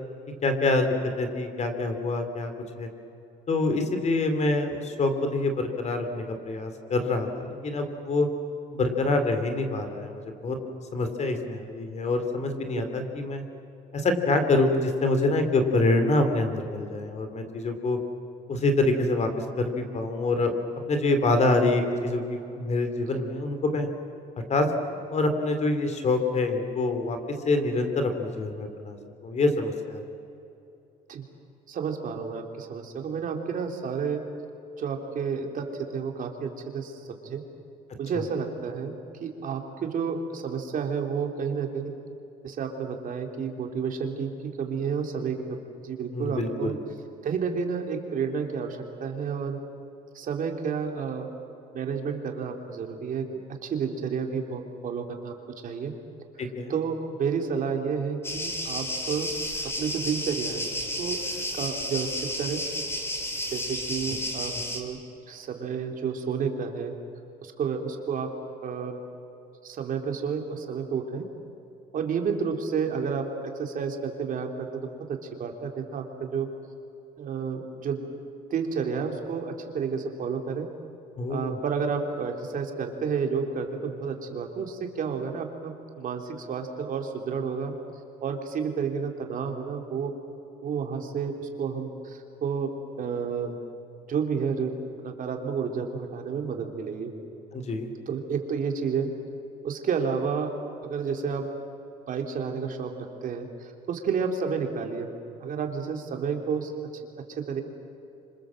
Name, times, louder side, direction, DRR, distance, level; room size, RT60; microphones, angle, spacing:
voice 1, 0.4-0.9 1.2-2.5 2.8-2.9 3.5-8.3 8.7-10.6 10.9-13.4 13.9-18.0 18.5-19.3 19.6-20.5 20.9-23.9 24.5-24.7 25.1-29.0 29.2-30.0 46.1-46.8 56.4-56.7 64.5-64.6 81.2-81.6 97.5-97.9, left 2 dB, 40° left, 7 dB, 3.4 m, -26 dB
voice 2, 12.7-13.1 31.1-31.3 31.7-34.2 34.8-37.4 38.0-38.9 39.2-41.9 42.4-45.6 45.8-46.7 47.2-49.6 50.1-51.3 51.7-55.3 55.6-55.9 56.3-56.4 56.7-59.3 59.6-61.2 61.5-62.6 63.5-65.0 65.3-66.9 67.4-68.4 68.6-69.0 69.6-71.3 71.9-76.5 77.2-78.1 78.5-80.7 81.3-87.7 88.2-90.1 90.6-93.6 94.1-97.1 98.1-99.1 99.6-101.5 102.1-105.1 105.4-107.0 107.3-107.6, right 6 dB, 55° right, 3 dB, 3.2 m, -31 dB
sound 1, 58.2-64.8, left 1 dB, 15° left, 3.9 m, -32 dB
26.5 x 26.0 x 7.7 m, 2.8 s
cardioid pair, 110°, 17 cm